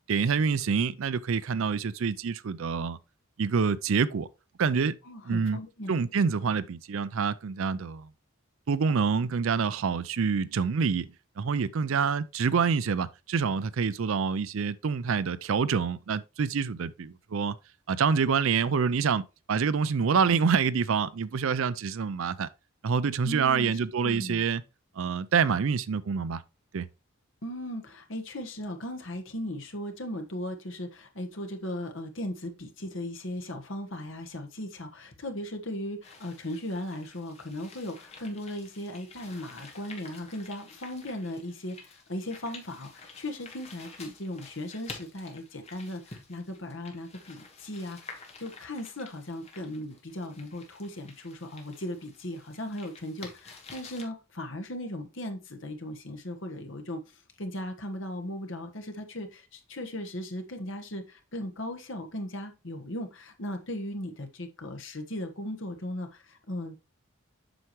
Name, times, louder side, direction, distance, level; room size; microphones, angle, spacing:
voice 1, 0.1-3.0 3.4-4.3 4.6-5.0 5.3-5.6 5.9-8.1 8.7-11.1 11.4-17.5 17.9-22.5 22.8-24.6 25.0-26.4 26.7-26.9, right 5 dB, 65° right, 0.4 m, -27 dB
voice 2, 5.0-5.9 23.2-24.4 27.4-66.8, left 1 dB, 55° left, 1.3 m, -37 dB
sound 1, 36.0-54.0, left 4 dB, 30° left, 1.3 m, -50 dB
7.8 x 5.8 x 3.0 m
head